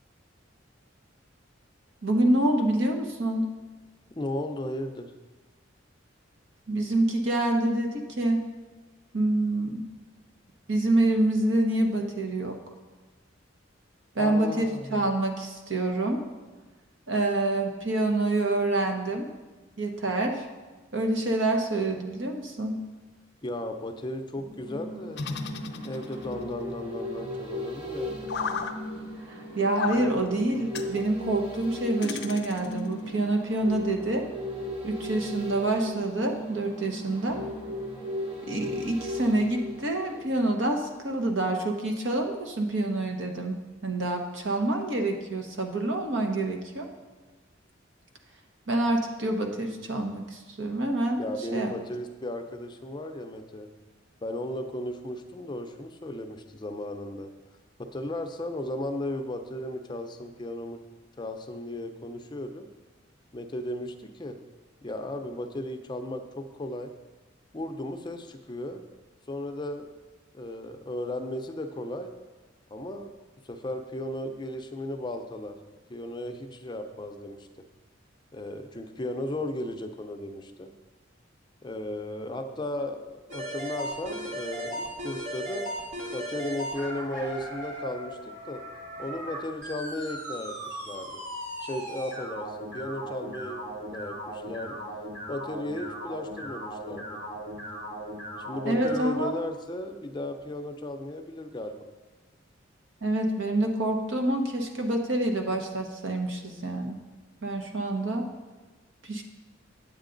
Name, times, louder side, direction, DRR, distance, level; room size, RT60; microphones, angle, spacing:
voice 1, 2.0-3.5 6.7-8.4 9.1-9.8 10.7-12.6 14.1-16.2 17.1-19.3 19.8-20.5 20.9-22.8 29.3-34.2 34.8-37.4 38.5-46.9 48.7-51.7 98.6-99.3 103.0-107.0 107.4-108.2 109.0-109.2, right 2 dB, 70° right, 4 dB, 1.1 m, -27 dB
voice 2, 4.1-5.1 14.2-15.1 23.4-25.2 25.8-28.2 51.2-53.7 54.2-57.3 57.8-60.8 61.2-62.7 63.3-64.4 64.8-66.9 67.5-68.9 69.3-69.9 70.3-72.1 72.7-73.2 73.4-75.6 75.9-77.5 78.3-80.7 81.6-85.7 86.1-88.6 89.0-91.2 91.6-93.6 93.9-94.8 95.3-97.2 98.5-101.8, left 1 dB, 25° left, 5 dB, 0.5 m, -35 dB
dark atmosphere, 24.4-40.6 41.0-41.1, left 1 dB, 30° right, 2.7 m, -37 dB
sound 1, 25.1-26.4 28.3-28.7 29.8-30.0 30.7-30.9 32.0-32.9, left 5 dB, 60° left, 0.6 m, -34 dB
sound 2, 83.3-99.1, equal, 90° right, 2.1 m, -37 dB
9.0 x 8.2 x 3.9 m, 1.2 s
head